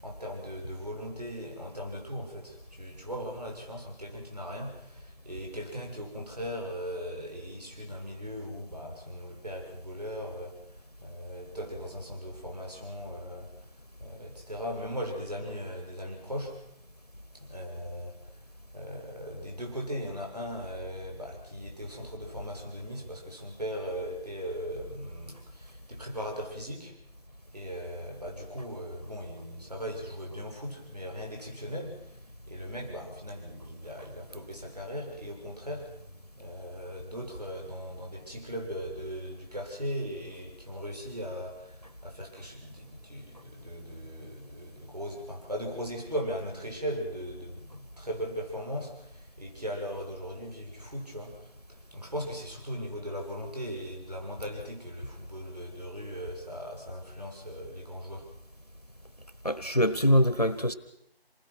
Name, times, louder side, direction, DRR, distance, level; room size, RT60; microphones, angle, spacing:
voice 1, 0.0-10.6 11.0-13.7 14.0-16.6 17.3-18.4 18.7-27.0 27.5-32.2 32.5-35.9 36.4-51.4 51.7-58.3, equal, 40° right, 1 dB, 6.7 m, -38 dB
voice 2, 59.4-60.7, equal, 40° left, 11 dB, 1.3 m, -23 dB
28.0 x 20.0 x 6.2 m, 0.76 s
figure-of-eight pair, 180°, 31 cm